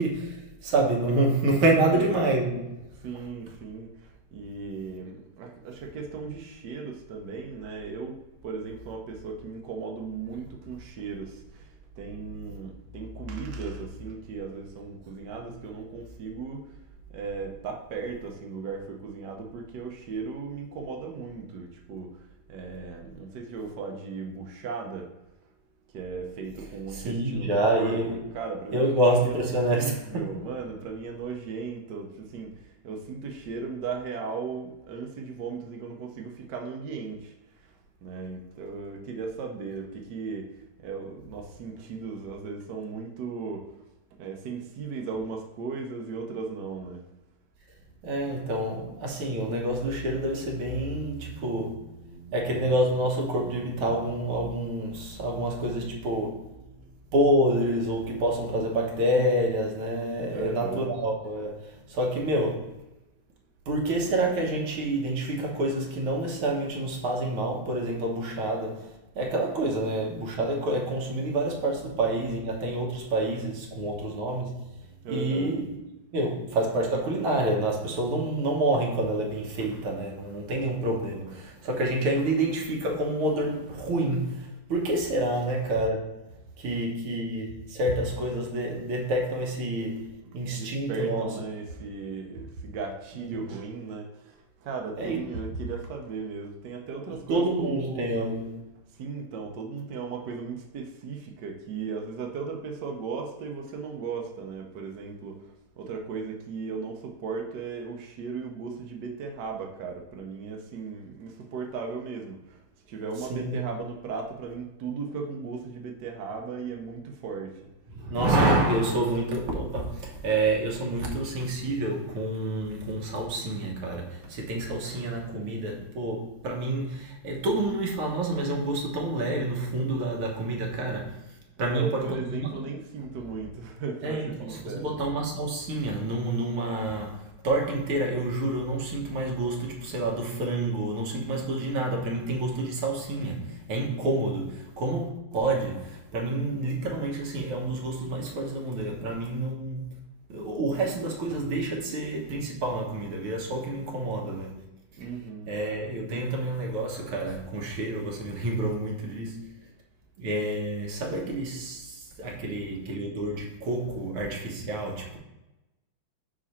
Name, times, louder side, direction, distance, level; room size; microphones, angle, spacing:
voice 1, 0.0-2.9 26.9-28.2 28.7-30.3 48.0-56.6 57.1-62.8 63.7-74.6 75.1-75.8 76.1-86.2 86.6-91.4 93.3-93.4 94.9-95.2 97.3-98.6 113.3-113.6 118.0-131.2 131.6-132.6 134.0-134.3 134.7-149.9 150.3-154.6 155.5-159.5 160.2-165.2, right 1 dB, 80° right, 2.1 m, -28 dB
voice 2, 1.7-2.1 3.0-16.7 17.1-25.1 25.9-29.5 29.7-43.8 44.1-47.0 60.3-60.9 75.0-75.6 90.4-98.3 98.9-117.6 131.6-134.9 155.0-155.5, right 5 dB, 60° right, 1.3 m, -37 dB
5.4 x 4.9 x 4.2 m
omnidirectional pair, 2.3 m